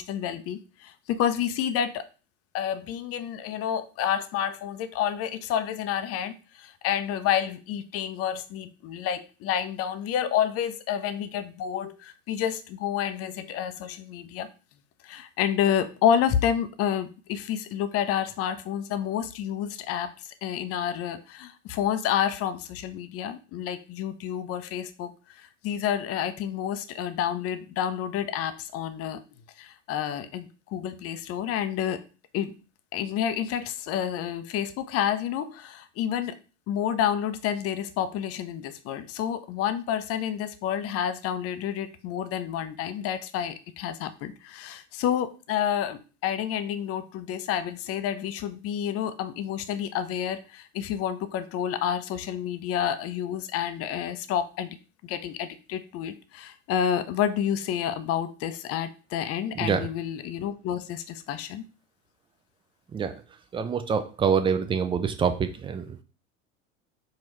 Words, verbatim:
emotional well-being, because we see that uh, being in, you know, our smartphones, it always it's always in our hand. And while eating or sleep, like lying down, we are always, uh, when we get bored, we just go and visit uh, social media. And uh, all of them, uh, if we s- look at our smartphones, the most used apps uh, in our uh, phones are from social media, like YouTube or Facebook. These are, uh, I think, most uh, download downloaded apps on uh, uh, in Google Play Store. And uh, it in, in fact, uh, Facebook has, you know, even more downloads than there is population in this world. So one person in this world has downloaded it more than one time. That's why it has happened. So, uh, adding ending note to this, I will say that we should be, you know, um, emotionally aware if we want to control our social media use and uh, stop addic- getting addicted to it. Uh, what do you say about this at the end? And we Yeah, will, you know, close this discussion. yeah. We almost uh, covered everything about this topic, and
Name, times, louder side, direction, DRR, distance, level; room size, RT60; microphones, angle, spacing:
voice 1, 0.0-2.0 2.5-14.5 15.0-29.2 29.6-32.0 32.3-32.5 32.9-36.4 36.7-54.8 55.0-61.6, left 9 dB, 35° left, 11 dB, 0.5 m, -29 dB
voice 2, 62.9-63.2 63.5-66.0, right 6 dB, 15° right, 9 dB, 0.3 m, -26 dB
4.5 x 2.4 x 3.1 m, 0.34 s
hypercardioid pair, 85°, 40 cm